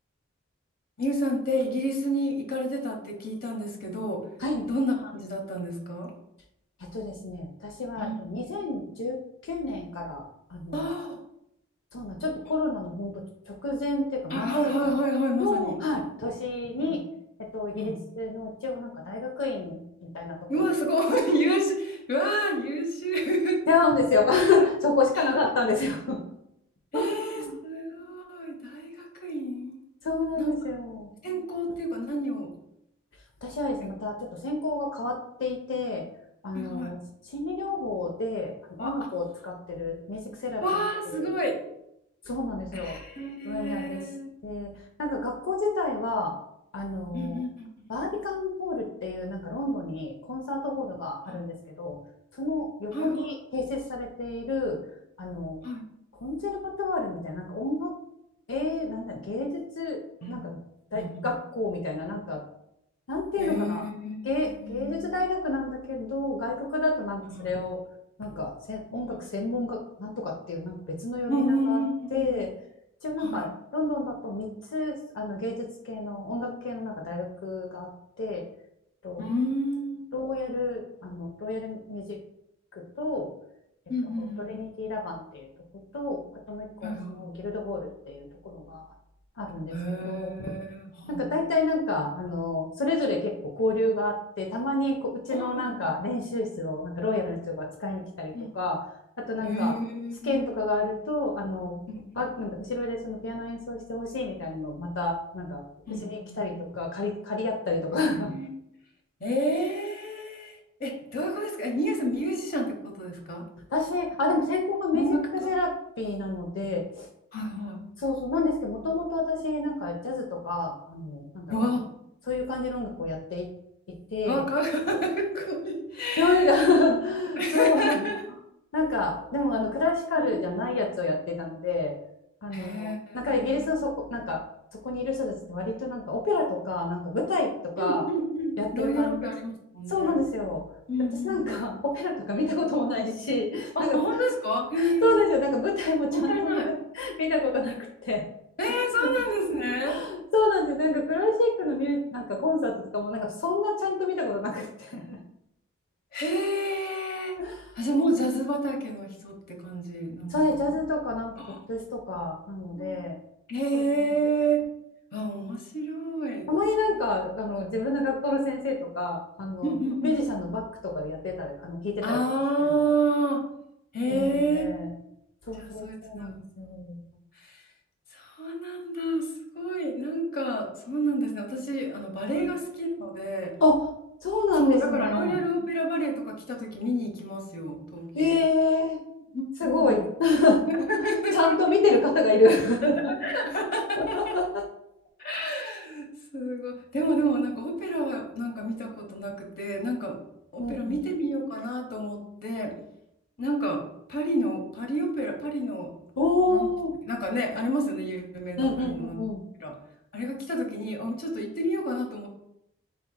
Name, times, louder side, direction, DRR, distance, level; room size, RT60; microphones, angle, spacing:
voice 1, 1.0-4.2 4.7-6.1 8.0-8.2 10.7-11.2 14.3-15.7 16.8-17.0 17.8-18.0 20.5-23.6 25.3-25.5 26.9-29.8 30.4-30.5 31.2-32.5 33.8-33.9 36.5-37.0 38.8-38.9 40.6-41.6 42.7-44.3 47.1-47.7 51.3-51.4 52.9-53.2 55.6-55.9 60.2-60.4 60.9-61.3 63.4-65.0 67.3-67.6 71.3-72.5 73.2-73.5 79.2-80.0 83.9-84.6 86.8-87.3 89.7-91.3 95.3-95.8 98.3-98.5 99.4-100.5 101.9-102.0 105.9-106.7 108.1-108.5 109.2-113.4 114.9-115.5 117.3-117.8 121.5-121.9 124.3-126.4 127.4-128.2 130.2-130.6 132.5-133.7 137.8-140.2 140.9-141.7 142.4-142.5 143.8-145.2 146.1-146.7 148.6-150.0 156.1-157.4 157.8-160.8 161.5-161.6 162.8-163.0 163.5-164.6 165.1-166.5 169.6-170.2 172.0-173.4 173.9-174.8 175.6-176.3 177.4-177.6 178.1-179.3 179.5-183.5 184.6-188.3 189.3-190.0 190.7-191.8 192.8-194.3 195.2-196.1 196.3-200.2 200.5-202.7 203.4-203.8 204.1-205.9 206.5-206.7 207.1-209.2 209.6-209.7 210.1-212.3, right 1 dB, 50° left, 3 dB, 0.8 m, -29 dB
voice 2, 6.8-10.2 10.5-10.9 11.9-14.6 15.4-17.0 17.5-20.4 23.7-26.3 26.9-27.6 30.0-31.1 33.4-36.0 36.4-37.0 37.2-40.6 41.1-41.4 42.3-43.0 43.4-44.1 44.4-44.7 45.0-46.3 46.7-47.4 47.9-52.0 52.4-54.8 55.2-55.6 56.2-57.9 58.5-60.0 60.3-60.6 60.9-62.4 63.1-63.8 64.2-67.8 68.2-71.8 72.1-72.5 73.0-77.9 78.2-78.4 79.0-79.3 80.1-82.2 82.7-83.3 84.2-85.5 85.9-88.8 89.4-89.8 90.1-90.3 91.1-98.8 99.2-99.7 100.2-101.8 102.1-105.6 106.0-108.3 113.7-115.2 115.4-117.1 118.0-121.5 122.3-123.5 124.1-124.4 126.2-128.1 128.7-131.9 132.4-134.4 134.8-138.1 138.6-139.3 139.9-140.6 141.2-144.0 144.8-148.3 148.9-149.1 149.8-155.2 157.4-157.6 160.3-161.3 161.7-163.2 163.7-164.1 166.5-169.7 170.0-172.2 172.7-172.8 174.1-174.9 175.5-177.0 182.3-182.5 183.6-183.8 184.2-185.4 188.1-189.0 189.6-190.6 190.9-191.0 191.3-193.0 194.0-194.6 200.6-201.0 206.2-206.9 208.6-209.4, left 3 dB, 75° left, 2 dB, 0.5 m, -28 dB
4.2 x 4.0 x 2.2 m, 0.78 s
head